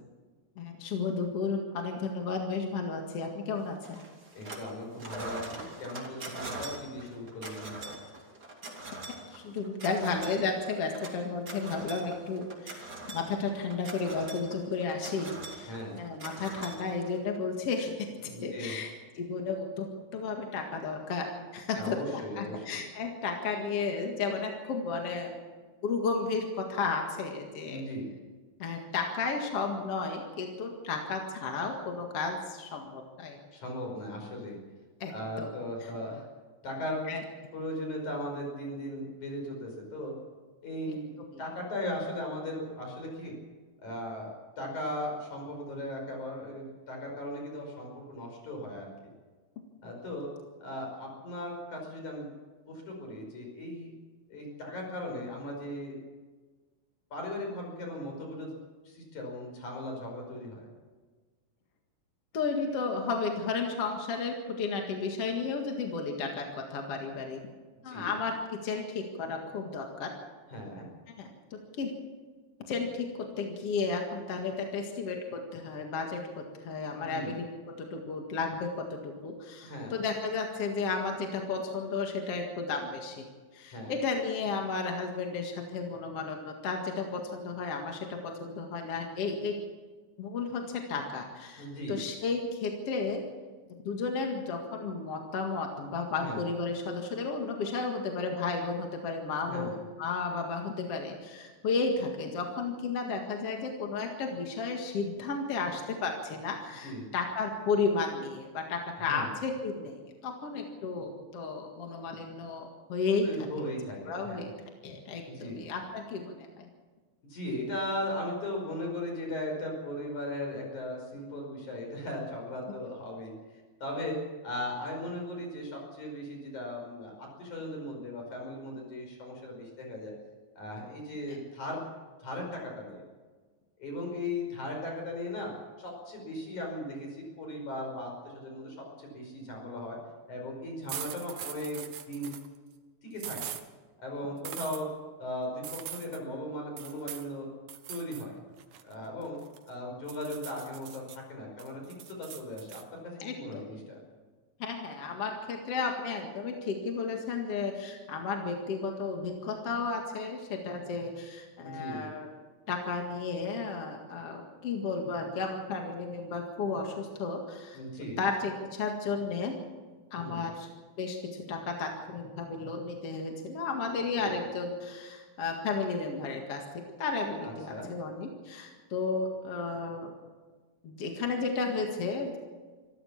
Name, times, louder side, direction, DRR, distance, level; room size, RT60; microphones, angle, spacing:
voice 1, 0.6-4.0 9.3-18.9 19.2-19.9 20.1-25.3 25.8-27.8 28.6-33.4 35.0-35.5 37.1-37.2 41.3-41.4 62.3-67.4 67.8-70.1 71.1-71.9 72.6-77.4 77.8-83.2 83.5-89.5 90.2-93.2 93.7-113.3 113.6-113.7 114.1-114.5 114.8-116.7 153.2-153.7 154.6-162.3 162.7-167.8 168.2-169.5 170.1-170.7 171.0-176.6 177.0-180.1 180.8-182.4, left 4 dB, 55° left, 2 dB, 2.8 m, -33 dB
sound 1, 3.8-4.7 5.0-17.4, right 2 dB, 30° right, 3.7 m, -43 dB
voice 2, 4.3-7.9 15.7-15.9 18.2-18.7 21.7-22.8 27.7-28.1 33.5-34.6 35.1-36.2 36.6-37.1 37.5-40.1 40.6-43.3 43.8-44.3 44.6-48.9 49.8-50.3 50.6-52.3 52.7-53.9 54.3-56.0 57.1-58.5 58.9-60.7 67.9-68.2 70.5-70.9 77.0-77.3 79.6-79.9 83.7-83.9 91.6-92.0 96.2-96.4 99.5-99.8 106.8-107.0 109.0-109.3 113.2-114.4 115.3-115.6 117.3-123.3 123.8-124.2 124.4-130.1 130.6-131.8 132.2-133.0 133.8-135.5 135.8-140.0 140.3-141.8 142.1-142.3 143.0-143.5 144.0-144.9 145.2-147.5 147.9-148.4 148.8-149.4 149.7-151.8 152.1-154.0 161.6-162.1 167.7-168.2 170.2-170.5 174.2-174.3 177.4-177.9, left 1 dB, 85° left, 1 dB, 6.8 m, -37 dB
sound 2, 140.9-142.5 143.2-143.6 144.4-144.8 145.6-146.2 146.8-147.3 147.7-148.3 148.6-149.7 150.1-151.2 151.6-152.8, right 10 dB, 80° right, 2.5 m, -41 dB
25.5 x 14.5 x 7.3 m, 1.4 s
omnidirectional pair, 3.3 m